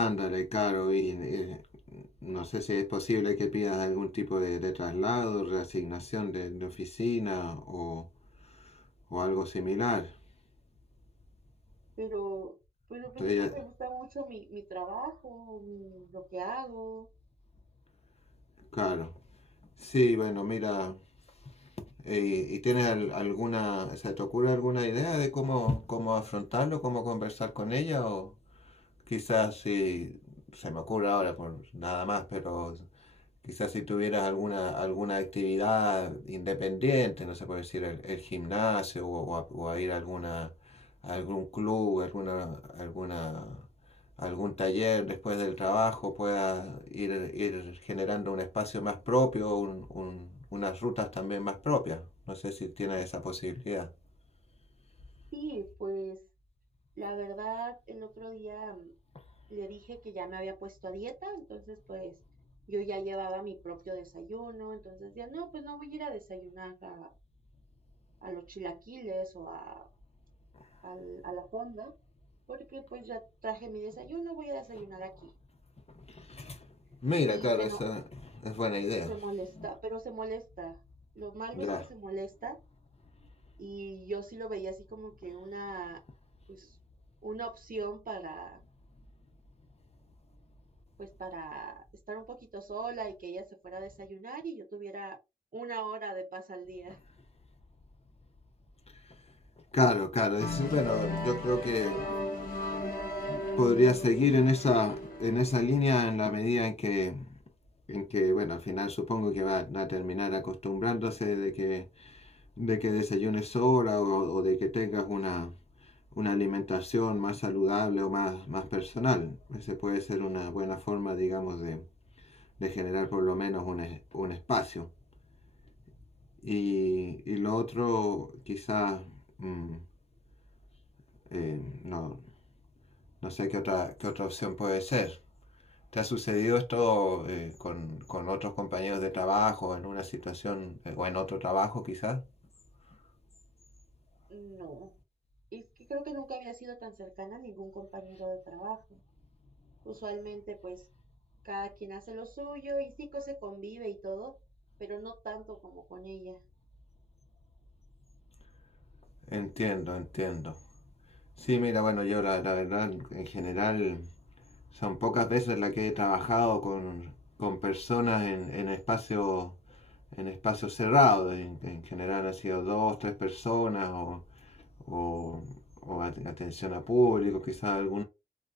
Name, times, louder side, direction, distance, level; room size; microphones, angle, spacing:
voice 1, 0.0-1.6 1.9-8.1 8.6-8.7 9.1-10.1 13.2-13.5 18.7-19.1 19.8-21.0 22.0-28.3 29.1-32.8 33.4-43.6 44.2-53.9 76.1-76.6 77.0-78.0 78.3-79.1 81.5-81.8 99.7-102.1 103.3-107.2 107.9-112.3 112.6-115.5 116.2-121.8 122.6-124.9 126.4-129.8 131.3-132.2 133.2-135.2 135.9-142.2 159.3-160.6 161.4-164.1 164.7-167.1 167.4-169.5 170.2-174.2 174.5-174.6 174.9-178.0, left 2 dB, 35° left, 0.6 m, -30 dB
voice 2, 12.0-12.6 12.9-17.1 55.3-56.2 57.0-58.9 59.5-62.2 62.7-67.1 68.2-69.9 70.8-71.9 72.5-75.3 77.3-77.8 79.1-80.8 81.1-82.6 83.6-86.0 86.5-86.8 87.2-88.6 91.0-95.2 95.5-97.0 144.3-144.9 145.5-145.6 145.9-149.0 149.8-150.9 151.4-154.3 154.8-156.4, right 3 dB, 55° right, 0.8 m, -40 dB
sound 1, 100.4-105.8, left 1 dB, 55° left, 1.0 m, -36 dB
4.0 x 2.1 x 2.4 m
wide cardioid pair, 65°, 17 cm